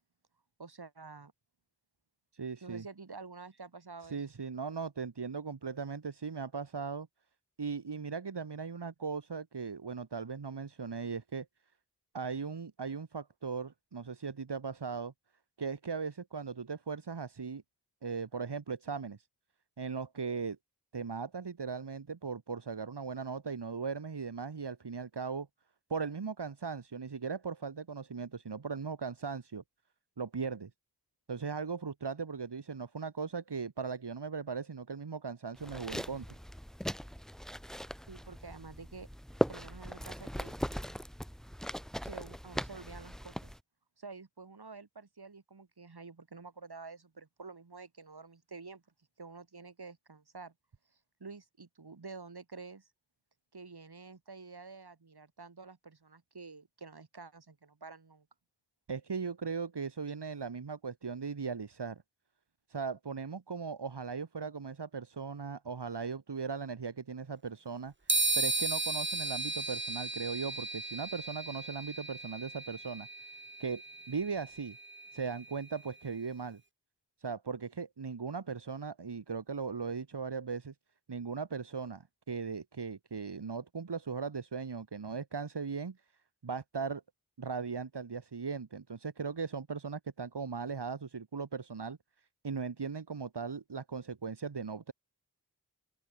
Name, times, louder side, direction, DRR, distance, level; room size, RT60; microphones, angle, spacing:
voice 1, 0.6-1.3 2.6-4.3 38.1-39.1 39.5-40.5 42.0-43.5 44.0-48.8 49.2-50.5 51.2-52.9 53.5-58.3, right 4 dB, 70° right, 3.7 m, -49 dB
voice 2, 2.3-2.8 4.1-7.1 7.6-11.5 12.1-15.1 15.6-17.6 18.0-19.3 19.8-20.6 20.9-25.5 25.9-29.6 30.2-30.7 31.3-36.3 58.9-62.0 62.7-73.1 73.6-74.8 75.1-76.6 77.2-80.7 81.1-86.0 86.4-87.0 87.4-92.0 92.4-94.9, right 5 dB, 90° right, 2.1 m, -38 dB
sound 1, 35.6-43.6, equal, ahead, 3.4 m, -39 dB
sound 2, 68.1-75.8, right 2 dB, 30° right, 1.7 m, -35 dB
open air
wide cardioid pair, 60°, 40 cm